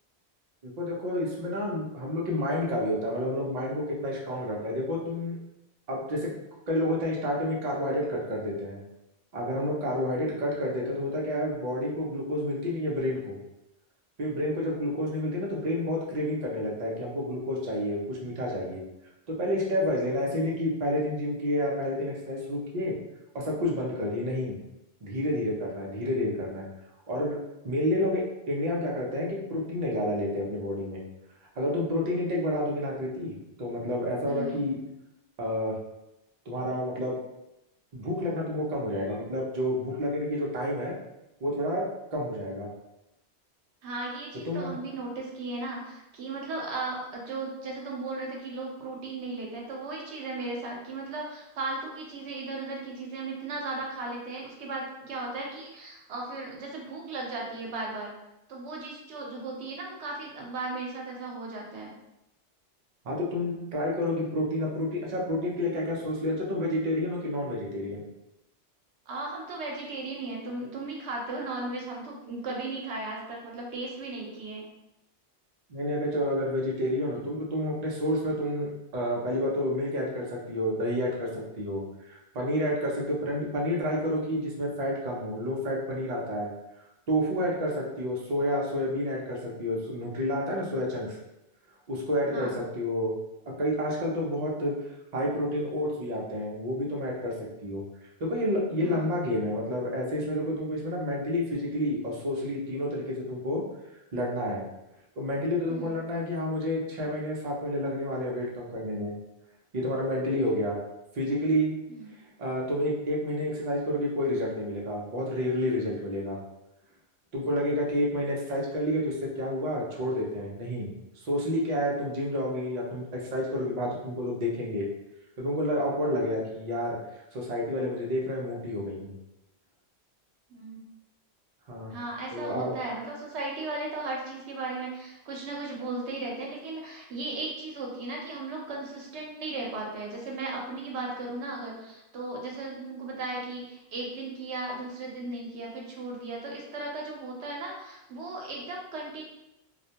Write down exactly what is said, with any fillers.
देखो देखो इसमें ना हम लोग के माइंड का भी होता है, मतलब हम लोग माइंड को कितना स्ट्रांग रखना है। देखो तुम, अब जैसे कई लोग होते हैं स्टार्टिंग में कार्बोहाइड्रेट कट कर देते हैं। अगर हम लोग कार्बोहाइड्रेट कट कर देते हैं तो होता क्या है, बॉडी को ग्लूकोज मिलती नहीं है, ब्रेन को। फिर ब्रेन को जब ग्लूकोज नहीं मिलती ना तो ब्रेन बहुत क्रेविंग करने लगता है कि हमको ग्लूकोज चाहिए, कुछ मीठा चाहिए। तो पहले स्टेप वाइज लेना, ऐसे नहीं कि पहले दिन जिम किए या पहले दिन एक्सरसाइज शुरू किए और सब कुछ बंद कर दिए, नहीं। धीरे धीरे करना है, धीरे धीरे करना है। और मेनली लोग इंडिया में क्या करते हैं कि प्रोटीन नहीं ज़्यादा लेते हैं अपनी बॉडी में। अगर तुम प्रोटीन इंटेक बढ़ा दोगे ना कृति, तो मतलब ऐसा होगा हम्म। कि अ, तुम्हारा मतलब भूख लगना तुमको कम हो जाएगा, मतलब जो भूख लगने की जो टाइम है वो थोड़ा कम हो जाएगा। हाँ, ये तो चीज़ तो तुम, हम भी नोटिस किए ना कि मतलब अ, जो जैसे तुम बोल रहे थे कि लोग प्रोटीन नहीं लेते हैं, तो वही चीज़ है मेरे साथ कि मतलब फालतू की चीज़ें, इधर-उधर की चीज़ें हम इतना ज़्यादा खा लेते हैं, उसके बाद क्या होता है कि अ, फिर जैसे भूख लग जाती है बार-बार, तो वो चीज़ जो जो होती है ना, वो काफ़ी बार मेरे साथ ऐसा हो जाता है। हाँ तो तुम ट्राई करो कि प्रोटीन, अब प्रोटीन, अच्छा प्रोटीन के लिए क्या क्या सोर्स ले, अच्छा तुम वेजिटेरियन हो कि नॉन वेजिटेरियन? अ, हम तो वेजिटेरियन ही हैं, तुम तुम भी खाते हो नॉन-वेज, हम तो कभी नहीं खाए आज तक, मतलब टेस्ट भी नहीं किए। नहीं नहीं, अगर चलो अगर वेजिटेरियन हो तुम तो तुम अपने सोर्स में तुम अ, पहली बात तो मिल्क ऐड कर सकती हो, दही ऐड कर सकती हो, पनीर ऐड कर सकते हो। पनीर पनीर ट्राई करो कि जिसमें फैट कम हो, लो फैट पनीर आता है। टोफू ऐड कर सकती हो, सोया सोयाबीन ऐड कर सकती हो, न्यूट्रिला आता है ना, सोया चंक्स, उसको ऐड कर हाँ। सकती हो। अब कई आजकल तो बहुत हाई प्रोटीन ओट्स भी आते हैं, वो भी तुम ऐड कर सकती हो। देखो ये ल- ये हुँ। लंबा गेम है, मतलब ऐसे इसमें देखो तुमको इसमें ना मेंटली फिजिकली और सोशली तीनों तरीके से तुमको लड़ना है। तो मेंटली तो तुमको हुँ। लड़ना है कि हाँ मुझे छः महीने सात महीने लगने वाले हैं वेट कम करने में, ये तुम्हारा मेंटली हो गया। फिजिकली हुँ। तुम एक एक महीने एक्सरसाइज करोगे कोई रिजल्ट नहीं मिलेगा, बहुत रेयरली रिजल्ट मिलेगा। तुमको लगेगा कि एक महीने एक्सरसाइज कर लिए तो इससे क्या हुआ, छोड़ देते हैं, नहीं। सोशली क्या है, तुम जिम जाओगी या तुम एक्सरसाइज करोगे बाद तो तुमको लोग देखेंगे, तो तुमको लगा ऑकवर्ड लगेगा कि यार सोसाइटी वाले मुझे देख रहे हैं, मोटी हो गई हूँ। हुँ। हाँ। हाँ, ऐसा तो होता अब, है, मतलब सोसाइटी वाले तो हर चीज़ के बारे में कुछ ना कुछ बोलते ही रहते हैं, लेकिन ये एक चीज़ होती है ना कि हम लोग कंसिस्टेंट नहीं रह पाते हैं। जैसे मैं अपनी ही बात करूँ ना अगर, तो जैसे तुमको बताया कि एक दिन किया, दूसरे दिन नहीं किया, फिर छोड़ दिया, तो इस तरह का जो होता है ना, वो एकदम कंटिन्यू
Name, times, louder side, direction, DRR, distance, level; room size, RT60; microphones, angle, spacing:
voice 1, 0.6-5.4 5.9-6.3 6.7-8.8 9.3-13.3 14.2-18.8 19.3-23.0 23.3-24.6 25.0-26.6 27.1-27.4 27.6-31.0 31.6-33.3 33.6-34.8 35.4-35.8 36.5-37.2 37.9-40.9 41.4-41.8 42.1-42.7 44.5-44.8 63.0-68.0 75.7-86.5 87.1-91.2 91.9-93.2 93.6-94.7 95.1-97.8 98.2-103.6 104.1-104.6 105.2-109.1 109.7-110.8 111.1-111.8 112.4-116.4 117.3-120.9 121.2-124.9 125.4-127.0 127.3-129.1 131.7-131.9 132.3-132.7, left 1 dB, 50° right, -3 dB, 0.6 m, -29 dB
voice 2, 34.3-34.6 43.8-58.1 58.5-61.9 69.1-74.7 92.3-92.6 98.8-99.1 105.7-106.0 110.4-110.6 111.9-112.1 130.6-130.8 131.9-149.2, right 2 dB, 80° right, -1 dB, 0.9 m, -36 dB
2.4 x 2.1 x 2.8 m, 0.89 s
omnidirectional pair, 1.1 m